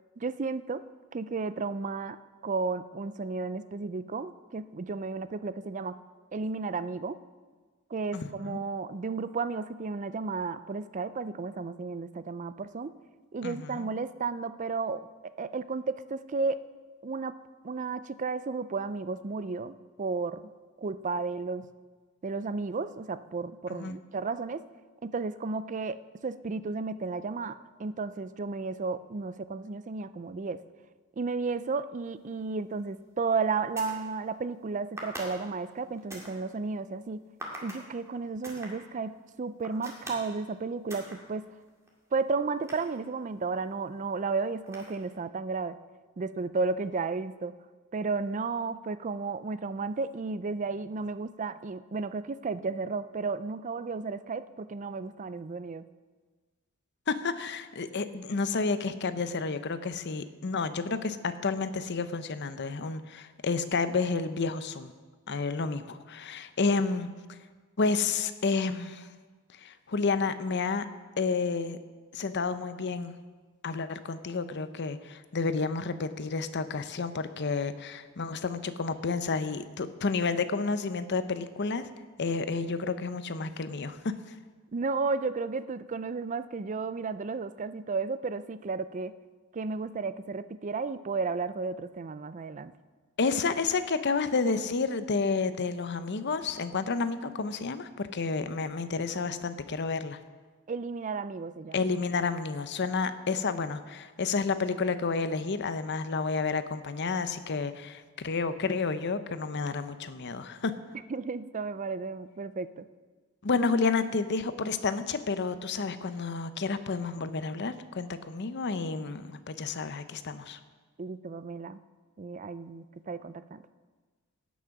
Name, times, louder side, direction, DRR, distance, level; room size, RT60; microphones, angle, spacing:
voice 1, 0.2-0.8 1.1-2.2 2.4-6.0 6.3-7.2 7.9-12.9 13.3-16.6 17.0-17.3 17.6-20.4 20.8-21.7 22.2-24.6 25.0-30.6 31.2-37.2 37.6-41.5 42.1-45.8 46.2-47.6 47.9-55.8 84.7-89.1 89.5-92.7 100.7-101.8 111.1-112.9 121.0-121.8 122.2-123.6, right 4 dB, 35° right, 14 dB, 0.4 m, -33 dB
voice 2, 8.1-8.6 13.4-13.9 23.7-24.0 57.1-64.9 65.3-67.4 67.8-69.1 69.5-70.9 71.2-71.8 72.1-73.2 73.6-81.9 82.2-84.3 93.2-100.2 101.7-110.7 113.4-120.6, left 4 dB, 55° left, 11 dB, 0.7 m, -30 dB
sound 1, 32.8-33.0 33.5-34.0 35.0-36.3 37.4-37.8 38.4-38.7 39.6-40.3 40.9-41.2 41.6-43.4 44.7-45.1, right 1 dB, 15° right, 2.1 m, -42 dB
17.5 x 6.3 x 5.9 m, 1.4 s
head